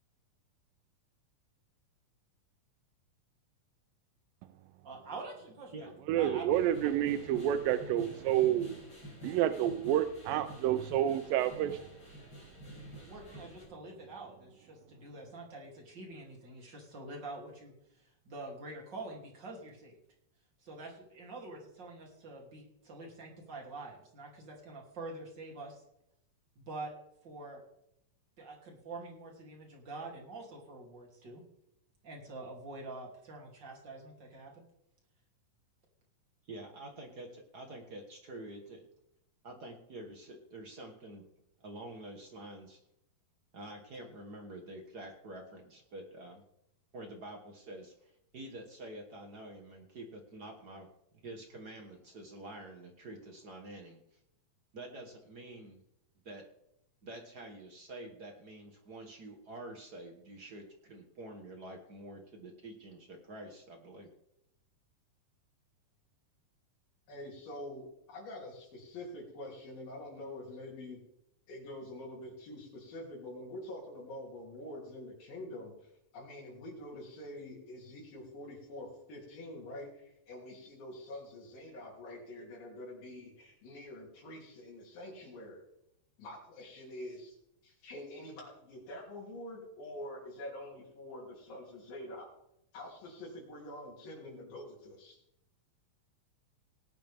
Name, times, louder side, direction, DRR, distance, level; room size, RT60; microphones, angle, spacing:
voice 1, 4.8-5.7 6.2-6.6 6.8-6.9 13.0-20.0 20.6-25.8 26.5-26.9 27.2-27.6 28.4-31.4 32.0-34.6, right 2 dB, 30° right, -2 dB, 3.3 m, -46 dB
voice 2, 6.1-8.8 9.2-11.9, right 11 dB, 80° right, 9 dB, 2.3 m, -29 dB
sound 1, 6.5-13.6, equal, 30° left, 5.6 m, -50 dB
voice 3, 36.5-38.8 39.4-41.2 41.6-42.8 43.5-46.4 46.9-50.9 51.2-54.0 54.7-55.8 56.2-56.4 57.0-64.1, right 1 dB, 60° right, 2 dB, 1.0 m, -47 dB
voice 4, 67.1-71.0 71.5-85.6 86.2-87.4 87.6-92.3 92.7-95.2, left 1 dB, 90° left, -4 dB, 4.9 m, -46 dB
18.5 x 9.9 x 3.6 m, 0.78 s
omnidirectional pair, 4.1 m